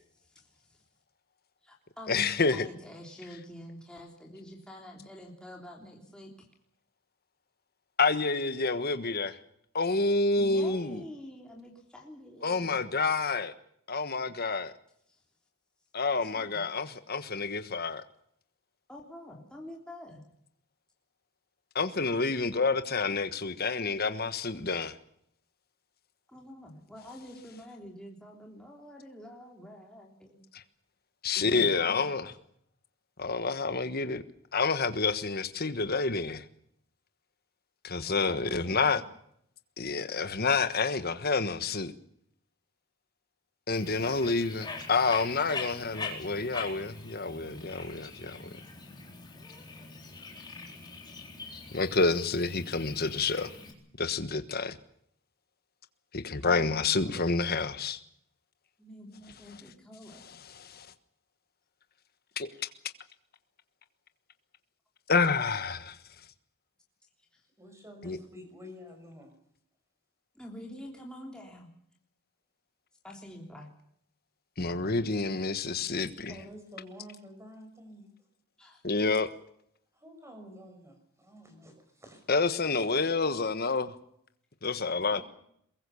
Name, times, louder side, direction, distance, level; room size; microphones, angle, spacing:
voice 1, 0.3-0.8 1.6-6.3 10.4-12.7 15.1-15.2 16.1-16.6 18.9-20.2 26.3-30.4 31.4-32.1 37.9-39.1 56.4-56.9 58.8-60.4 67.3-67.4 70.4-71.7 73.0-73.7 78.6-78.8, left 1 dB, 5° left, 3.4 m, -47 dB
voice 2, 2.1-2.7 8.0-9.4 9.7-11.0 12.4-13.5 13.9-14.7 15.9-18.0 21.7-25.0 30.5-30.6 31.2-32.3 33.2-34.2 34.5-36.5 37.8-39.0 39.8-41.9 43.7-48.4 51.7-53.5 54.0-54.8 56.1-58.0 60.2-60.9 62.4-62.5 65.1-66.0 68.0-68.2 74.6-76.4 78.8-79.3 82.3-84.0 84.6-85.2, left 4 dB, 45° left, 1.3 m, -28 dB
Bird, 43.7-53.7, left 3 dB, 20° left, 3.9 m, -43 dB
voice 3, 67.6-69.3 76.3-78.1 79.9-82.2 85.1-85.2, equal, 15° right, 5.8 m, -49 dB
23.0 x 22.5 x 7.1 m
head